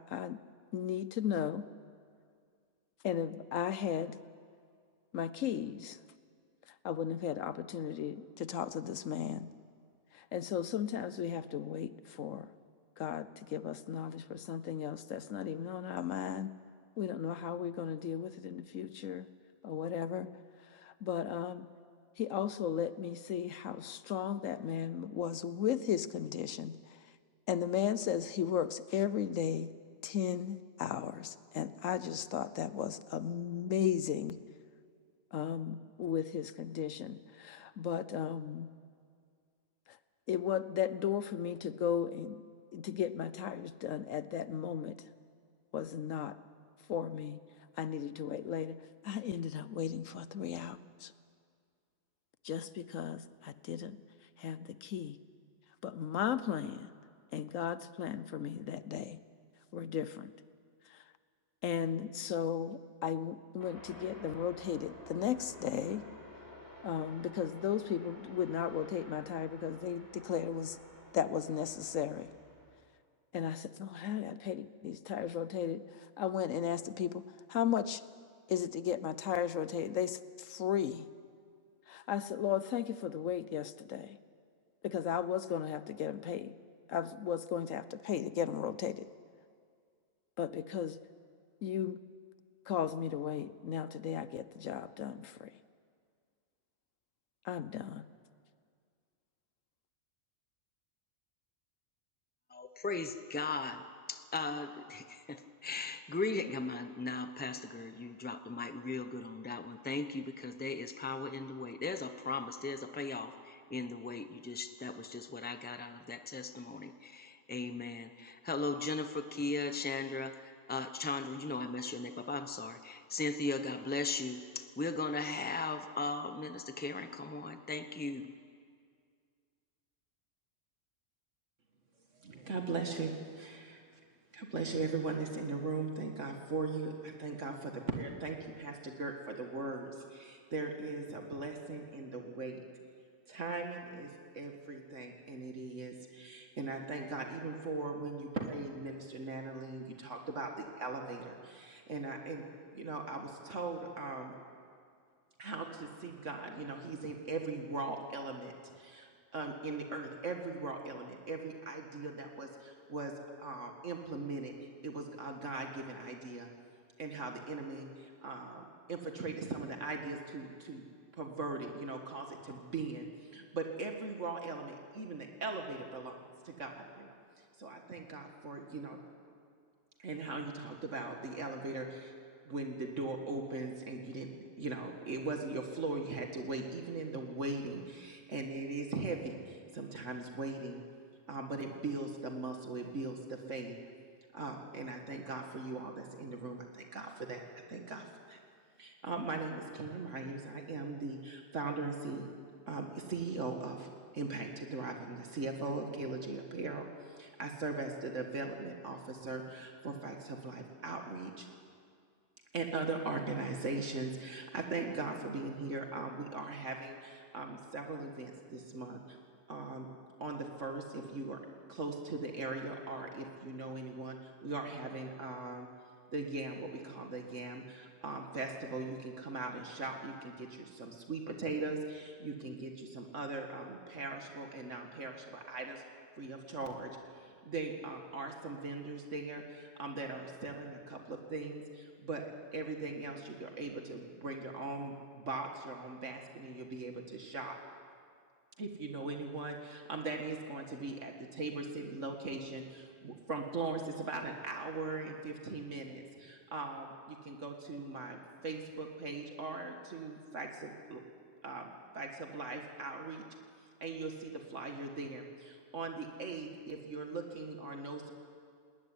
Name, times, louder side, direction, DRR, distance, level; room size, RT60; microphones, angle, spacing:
voice 1, 0.1-0.4 0.7-1.7 3.0-4.2 5.1-6.0 6.8-9.5 10.1-12.5 13.0-16.5 17.0-19.3 19.6-20.3 20.7-21.7 22.2-27.0 27.5-29.7 30.0-34.4 35.3-38.7 39.9-40.0 40.3-42.4 42.7-45.0 45.7-46.4 46.9-47.4 47.8-48.8 49.0-51.1 52.4-54.0 54.4-55.2 55.8-56.9 57.3-59.2 59.7-60.3 60.9-61.0 61.6-66.0 66.8-70.8 71.1-72.3 73.3-77.2 77.5-78.0 78.5-81.1 81.9-84.2 84.8-86.5 86.9-89.1 90.4-91.0 91.6-92.0 92.7-95.5 97.4-98.1, left 9 dB, 85° left, 15 dB, 1.1 m, -35 dB
sound 1, 63.6-72.7, left 1 dB, 50° left, 6.1 m, -52 dB
voice 2, 102.5-103.8 104.1-128.3, left 3 dB, 10° left, 9 dB, 0.8 m, -38 dB
voice 3, 132.1-133.8 134.3-142.6 143.3-152.5 152.7-154.3 155.4-163.1 163.4-166.5 167.0-168.6 168.9-170.9 171.1-177.1 177.6-179.0 180.0-182.1 182.5-190.8 191.3-193.8 194.3-197.4 197.7-198.4 198.8-202.3 202.7-211.5 212.5-219.2 219.5-219.9 220.2-221.4 221.7-225.7 226.1-235.8 236.2-236.9 237.2-247.5 248.6-261.0 261.4-263.2 263.8-268.1, right 3 dB, 70° right, 3 dB, 2.0 m, -40 dB
19.5 x 19.0 x 9.9 m, 2.1 s
omnidirectional pair, 1.3 m